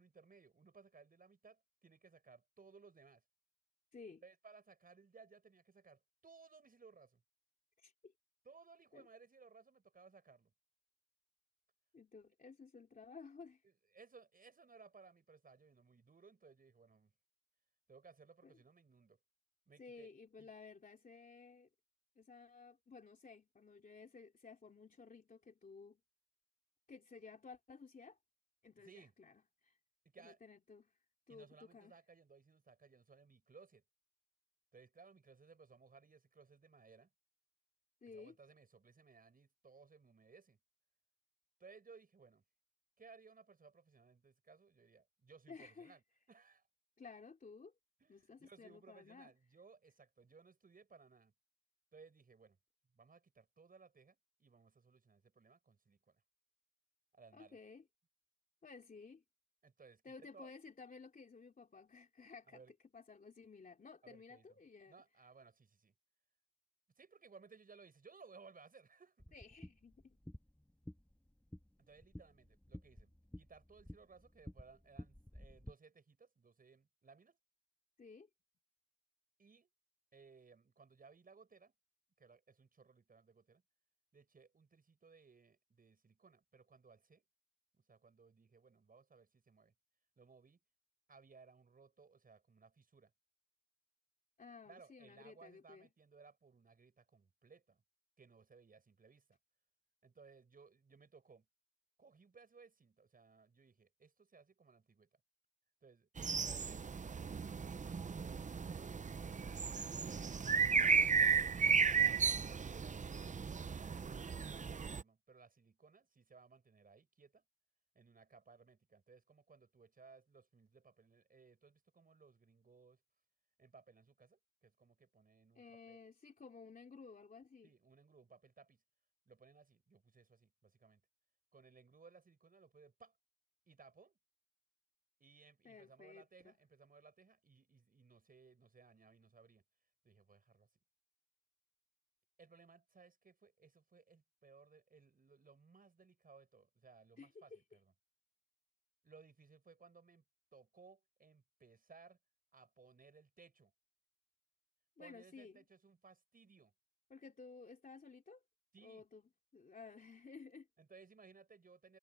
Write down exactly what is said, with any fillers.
intermedio. Uno para sacar el de la mitad tiene que sacar todos los demás. Sí. Entonces, para sacar el de allá tenía que sacar todo mi cielo raso. Sí. Todo el hijo de madre cielo raso me tocaba sacarlo. Y tú, eso es el trabajo. Eso, eso no era para mí, pero estaba lloviendo muy duro, entonces yo dije, bueno, tengo que hacerlo porque si no me inundo. Me sí, quité... y pues la verdad ese, esa, pues no sé, cuando llueve se, se forma un chorrito que tú, que se lleva toda la suciedad, entonces sí. Ya, claro, y, que, tener tu, tu, y no solamente tu estaba cayendo ahí, sino estaba cayendo solo en mi closet. Entonces, claro, mi closet se empezó a mojar y ese closet es de madera. Sí. Esa vuelta se me sopla y se me daña y todo se me humedece. Entonces yo dije, bueno, ¿qué haría una persona profesional en este caso? Yo diría, yo soy un profesional. Claro, tú no estás yo soy un profesional. Para nada. Yo, exacto, yo no estudié para nada. Entonces dije, bueno, vamos a quitar toda la teja y vamos a solucionar este problema con silicona. A las manos. Ok, pues sí. Entonces, te, te puedo decir también lo que hizo mi papá acá, que pasa algo similar. No, a termina ver, tú y ya. No, ah, bueno, sí, sí, sí. Sí, porque igualmente yo ya lo hice. Yo no lo voy a volver a hacer. Sí. Entonces, literalmente, lo que hice, quitar todo el cielo raso, que fueran, eran eh, doce tejitas, doce láminas. Sí. Y eh, cuando ya vi la gotera, que era, es un chorro literal de gotera, le eché un tricito de, de silicona. Pero cuando alcé, o sea, cuando dije, bueno, vamos a ver si se mueve, lo moví, había era un roto, o sea, como una fisura. Ah, claro, sí, el agua se estaba metiendo era por una grieta completa, que no se veía a simple vista. Entonces, yo, yo me tocó. Cogí un pedazo de cinta, o sea, yo dije, esto se hace como a la antigüedad. Entonces, no, pero la silicona sí se va a mantener ahí quieta en una capa hermética. Entonces, como cuando tú echas los films de papel, eh, ¿tú has visto cómo los gringos empapelan su casa? Que es como que ponen un eh, papel. Sí, como un engrudo, algo así. Sí, un engrudo, un papel tapiz. Lo ponen así. Yo puse eso así, básicamente. Con el engrudo de la silicona lo puse ¡pa! Y tapo. Y, em, y empezamos a mover la teja, empezamos a mover la teja y, y, y no, se, no se dañaba y no se abría. Entonces dije, voy a dejarlo así. El problema, ¿sabes qué fue? Eso fue el peor, de, el, lo, lo más delicado de todo. O sea, lo más fácil, perdón. Lo difícil fue cuando me tocó empezar a poner el techo. Bueno, poner sí. El techo es un fastidio. ¿Porque tú estabas solito? Sí. ¿O tú? Ah. Entonces imagínate yo tener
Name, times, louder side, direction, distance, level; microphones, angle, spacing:
voice 1, 0.0-3.2 4.2-7.2 8.4-10.5 13.6-17.1 17.9-19.2 19.7-20.1 20.4-20.5 28.8-29.1 30.1-30.4 31.3-33.8 34.7-37.1 38.1-40.6 41.6-42.4 43.0-46.0 46.3-46.7 48.0-51.3 51.9-52.6 52.9-56.2 57.1-57.6 59.6-60.5 62.5-62.7 64.0-64.5 64.8-65.9 67.0-69.3 71.8-73.1 73.4-77.4 79.4-79.7 80.1-81.7 82.2-83.6 84.1-87.2 87.7-89.7 90.2-90.6 91.1-93.1 94.7-97.8 98.2-99.4 100.0-101.5 102.0-105.1 105.8-107.2 107.8-108.5 112.0-117.4 117.9-123.0 123.6-126.0 127.6-128.8 129.3-131.0 131.5-133.1 133.7-134.2 135.2-139.6 140.0-140.7 142.4-147.9 149.0-150.2 150.5-152.2 152.5-153.7 155.0-156.7 158.7-159.0 160.8-162.0, right 4 dB, 85° right, 7.2 m, -62 dB
voice 2, 7.8-8.1 8.9-9.1 11.9-13.6 18.4-18.5 19.8-21.7 22.2-26.0 26.9-28.2 28.6-29.3 29.6-29.8 30.2-30.9 31.3-31.9 38.0-38.4 45.5-46.0 47.0-47.7 48.1-49.3 57.3-57.8 58.6-59.2 60.0-62.6 62.9-64.9 69.3-70.2 78.0-78.3 94.4-95.9 110.7-111.0 125.5-127.7 135.6-136.5 147.2-147.6 155.0-155.6 157.1-158.4 158.8-160.7, left 4 dB, 75° left, 3.0 m, -55 dB
sound 1, 69.2-75.7, left 1 dB, 10° left, 1.9 m, -53 dB
sound 2, 106.2-115.0, right 6 dB, 60° right, 0.6 m, -34 dB
wide cardioid pair, 65°, 14 cm